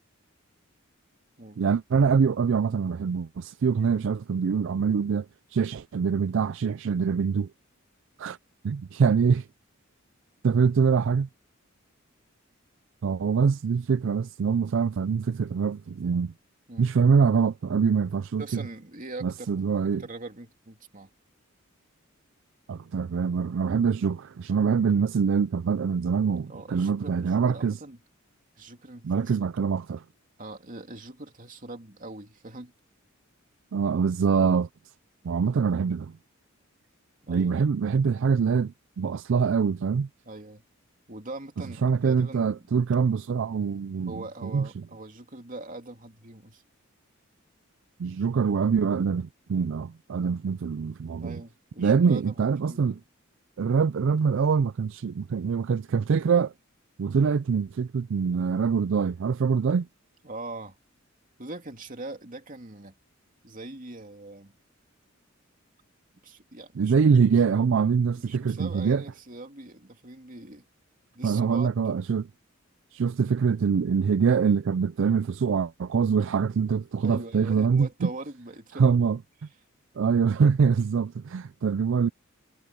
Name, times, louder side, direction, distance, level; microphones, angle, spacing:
voice 1, 1.6-5.3 5.5-7.5 8.2-8.4 8.6-9.5 10.4-11.3 13.0-16.3 16.8-18.6 19.2-20.0 22.7-27.8 29.0-30.0 33.7-34.7 35.2-36.1 37.3-40.1 41.8-44.8 48.0-51.4 51.8-53.0 53.6-56.5 57.0-59.9 66.8-69.0 71.2-72.3 72.9-78.1 78.8-79.2 80.0-82.1, right 6 dB, 65° right, 0.4 m, -24 dB
voice 2, 18.4-21.1 26.5-28.0 28.6-29.4 30.4-32.7 37.2-37.6 40.2-40.6 41.1-42.7 44.1-46.6 51.2-53.0 60.2-60.8 61.4-62.9 63.4-64.5 66.2-67.0 68.1-70.6 71.1-71.7 77.0-79.2, right 2 dB, 40° right, 2.7 m, -42 dB
head